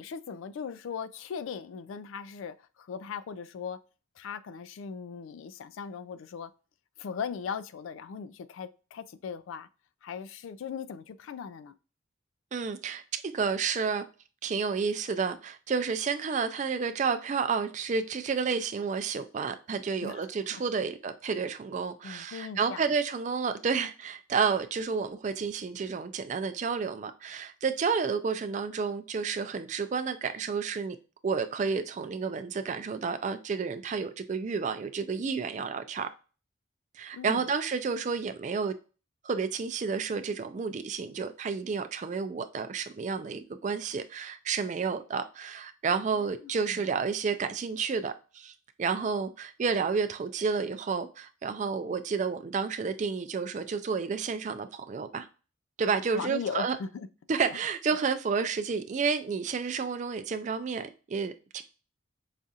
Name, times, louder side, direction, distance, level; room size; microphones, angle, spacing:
voice 1, 0.0-3.8 4.2-6.5 7.0-9.7 10.0-11.7 20.0-20.6 22.0-22.9 37.1-37.4 46.1-46.8 56.1-57.1, left 6 dB, 80° left, 0.3 m, -39 dB
voice 2, 12.5-14.1 14.4-31.0 31.2-36.1 36.9-38.7 39.2-55.3 55.8-56.8 57.3-61.6, right 5 dB, 35° right, 0.3 m, -30 dB
4.9 x 2.4 x 2.7 m
head